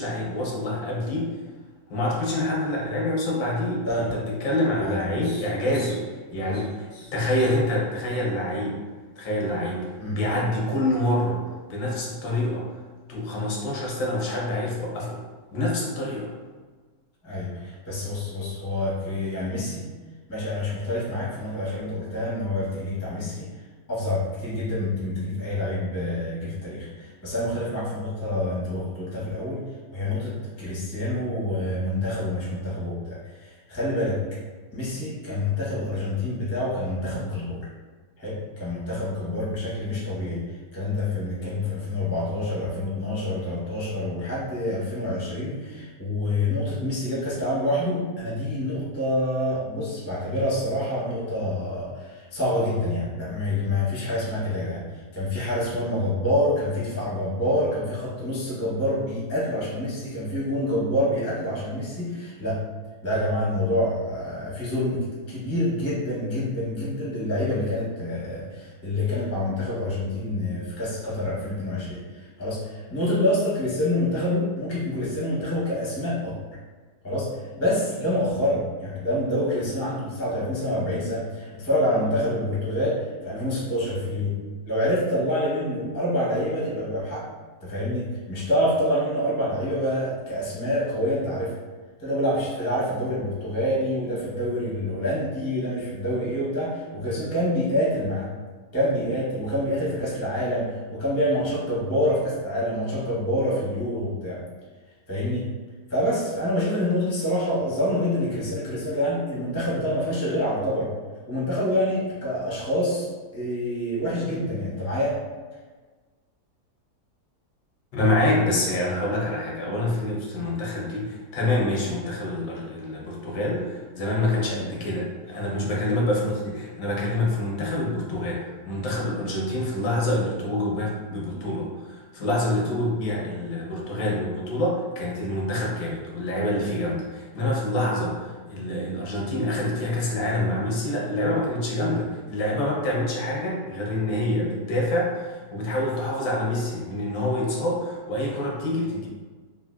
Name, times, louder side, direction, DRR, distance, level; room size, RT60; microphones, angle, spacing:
voice 1, 0.0-1.3 1.9-6.0 6.3-8.8 9.2-11.4 11.7-12.7 13.1-15.2 15.5-16.3 117.9-149.1, left 1 dB, 80° left, -3 dB, 1.3 m, -26 dB
voice 2, 3.9-4.2 4.8-5.9 6.3-6.6 10.0-10.2 17.2-19.9 20.3-23.5 23.9-29.7 29.9-34.4 34.7-37.7 38.2-62.7 63.0-76.4 77.0-84.4 84.6-87.3 87.6-91.6 92.0-98.3 98.7-104.4 105.1-105.5 105.9-110.9 111.3-113.1 113.3-115.2, left 1 dB, 15° left, -7 dB, 0.4 m, -27 dB
3.6 x 2.3 x 2.2 m, 1.4 s
omnidirectional pair, 1.8 m